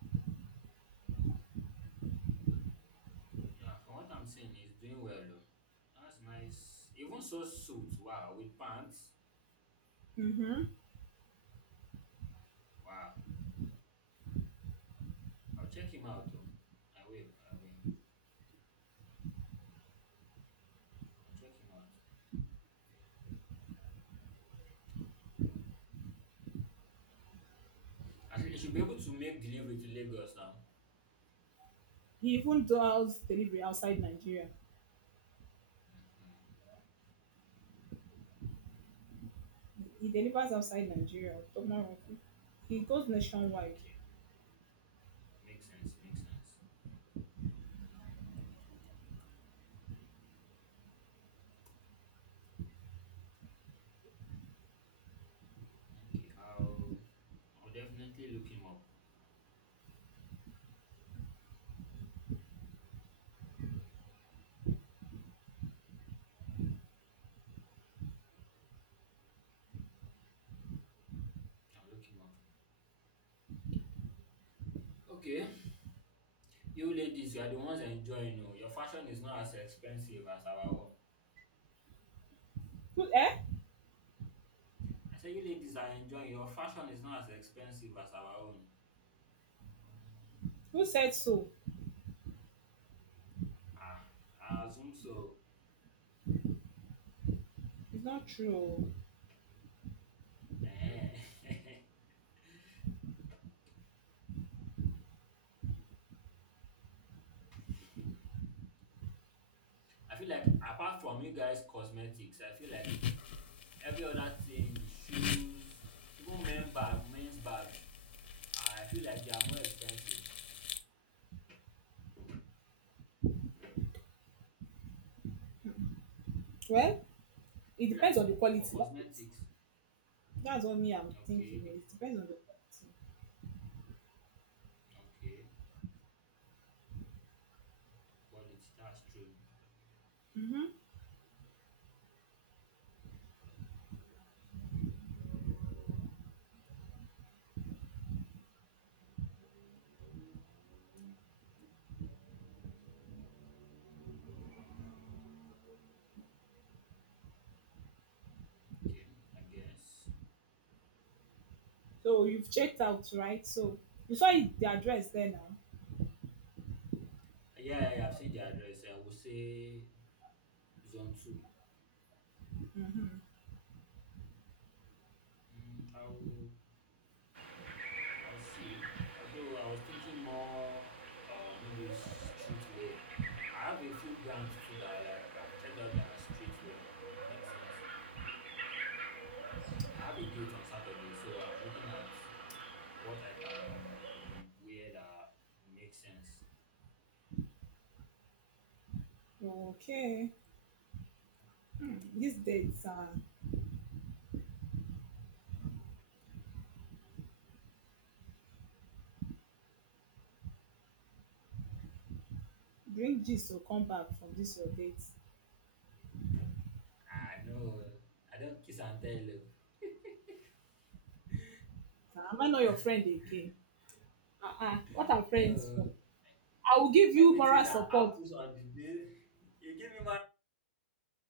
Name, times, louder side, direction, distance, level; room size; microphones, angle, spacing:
voice 1, 1.2-1.6 2.0-2.6 3.3-3.5 10.2-10.7 13.6-13.7 14.3-14.7 15.0-15.1 15.5-15.6 22.3-22.4 24.9-25.1 25.4-25.6 25.9-26.0 28.4-28.5 32.2-34.5 38.4-38.5 39.8-42.2 42.7-43.7 46.1-46.2 47.4-47.5 47.8-48.5 56.6-57.0 61.2-61.3 61.9-62.4 63.6-63.8 64.7-64.8 65.1-65.2 65.6-65.7 66.5-66.8 68.0-68.1 69.7-69.8 70.6-70.8 71.1-71.3 73.6-73.8 74.7-74.8 80.6-80.8 83.0-83.6 84.8-84.9 90.4-91.5 91.8-91.9 92.3-92.4 93.4-93.5 94.5-94.6 96.3-96.6 97.2-98.9 100.5-101.1 102.8-103.1 104.3-105.0 105.6-105.7 108.0-108.5 114.6-114.7 122.3-122.4 123.2-123.5 123.8-123.9 125.2-125.4 125.6-125.9 126.3-126.4 126.7-127.0 127.8-128.8 130.4-132.4 136.9-137.0 140.4-140.7 144.5-146.1 147.7-147.8 148.1-148.2 149.2-149.3 150.1-150.3 151.0-151.1 152.0-152.1 153.1-153.2 154.0-155.4 158.8-158.9 162.0-163.8 164.1-165.6 165.9-166.1 172.5-173.2 176.2-176.3 189.5-189.8 198.9-199.0 199.4-200.3 201.8-204.0 204.3-205.0 205.6-205.8 209.2-209.3 212.1-212.4 212.9-214.9 216.1-216.5 222.2-223.5 224.4-225.9 226.6-228.1, right 7 dB, 45° right, 0.5 m, -34 dB
voice 2, 3.6-5.4 5.9-9.1 12.8-13.2 15.6-16.6 16.9-17.9 21.2-22.0 28.0-30.7 35.9-36.5 43.6-44.0 45.4-46.6 55.9-57.0 57.6-59.0 62.0-62.1 71.7-72.4 75.1-75.9 76.5-80.9 85.1-88.7 93.8-95.4 100.6-101.9 102.4-102.8 103.3-103.4 107.5-108.0 109.8-113.0 113.8-115.8 116.2-117.8 118.5-120.3 121.5-121.6 122.2-122.4 123.6-123.8 127.9-128.3 128.6-129.4 131.1-131.8 134.9-135.5 138.3-139.5 158.6-160.1 167.5-170.0 170.8-171.5 175.5-176.5 178.2-178.9 179.2-180.9 181.3-183.0 183.5-187.8 189.8-192.6 193.0-195.3 195.6-196.4 205.1-205.2 207.0-207.1 216.3-216.5 217.1-219.5 219.8-220.9 221.3-221.6 222.6-222.8 223.2-223.6 224.9-225.9 226.2-226.3 227.2-230.2, equal, 10° right, 1.8 m, -46 dB
sound 1, 112.6-120.8, left 8 dB, 65° left, 0.6 m, -42 dB
sound 2, 177.3-194.4, right 4 dB, 80° right, 0.8 m, -47 dB
6.8 x 3.0 x 2.3 m
hypercardioid pair, 135°, 6 cm